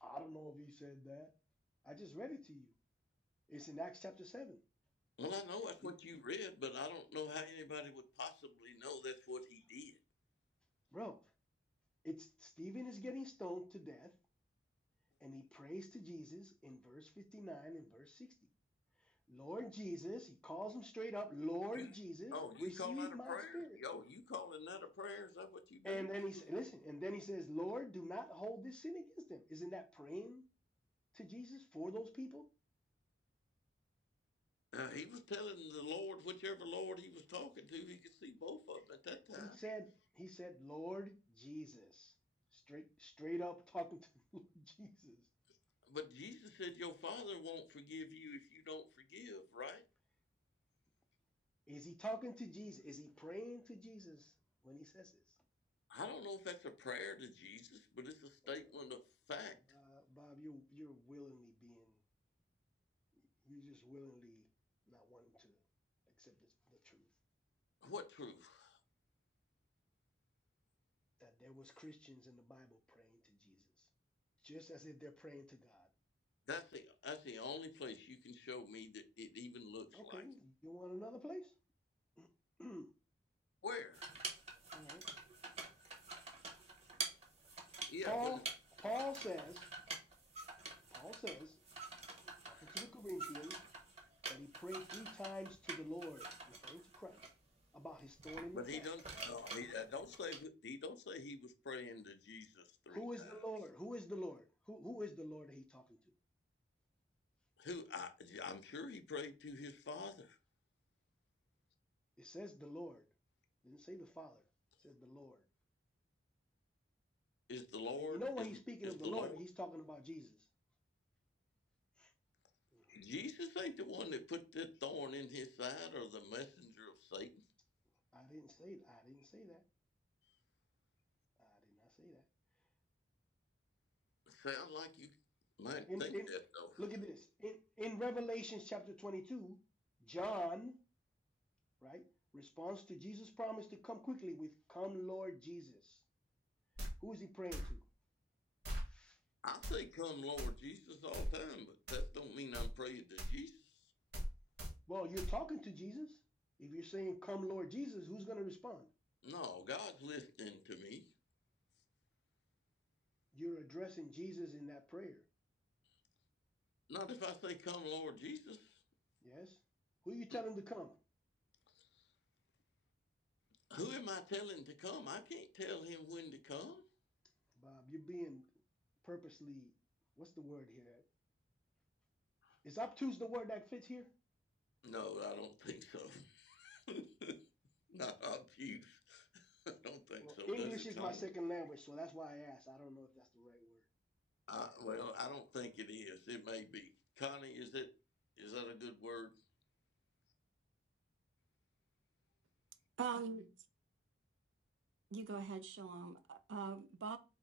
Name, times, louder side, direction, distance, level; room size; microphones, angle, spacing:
voice 1, 0.0-1.3 1.8-2.7 3.5-4.6 5.8-5.9 10.9-11.2 12.0-14.1 15.2-18.3 19.3-23.8 25.8-30.4 31.1-32.4 39.4-42.1 42.5-45.2 51.7-54.3 54.6-55.1 59.8-61.9 63.5-64.4 64.9-65.6 66.2-66.4 66.8-67.0 71.2-73.9 74.4-75.9 79.9-81.5 82.2-82.3 82.6-82.9 84.7-85.1 88.0-88.4 88.8-89.7 90.9-91.6 92.4-93.6 94.3-97.2 97.7-98.8 102.9-106.0 112.2-113.0 113.6-114.4 114.8-115.4 118.0-120.4 122.0-122.1 122.7-122.8 128.1-129.6 131.4-132.2 135.9-136.3 136.8-139.6 140.0-140.8 141.8-142.1 142.3-146.0 147.0-147.8 148.9-149.2 154.9-156.2 156.6-158.9 163.3-165.2 169.2-169.6 170.0-171.0 177.6-178.4 179.0-179.7 180.2-181.0 182.6-184.1 190.2-193.8, equal, 5° left, 0.4 m, -47 dB
voice 2, 5.2-9.9 21.7-21.9 22.3-26.1 34.7-39.6 45.9-49.8 55.9-59.0 59.3-59.6 67.8-68.8 76.5-80.2 83.6-84.1 87.9-88.4 90.6-90.8 92.5-92.8 98.5-103.4 107.6-110.4 117.5-118.5 118.8-119.4 122.9-127.3 134.3-135.1 135.6-136.8 149.4-153.6 159.2-161.0 166.9-168.7 171.8-171.9 173.7-176.8 182.4-182.6 184.8-187.4 187.9-191.2 194.5-196.9 197.2-197.9 198.4-199.3, left 4 dB, 65° left, 0.5 m, -46 dB
sound 1, 83.9-97.3 98.2-100.4, right 3 dB, 35° right, 0.7 m, -48 dB
sound 2, 146.8-146.9 147.5-147.7 148.6-148.9 149.6-149.8 150.4-150.5 151.1-151.3 151.9-152.1 152.5-152.7 153.2-153.3 154.1-154.3 154.6-154.7 155.2-155.3, equal, 60° right, 1.1 m, -40 dB
voice 3, 203.0-203.5 205.1-207.2, right 5 dB, 85° right, 0.5 m, -43 dB
3.5 x 2.5 x 3.9 m
head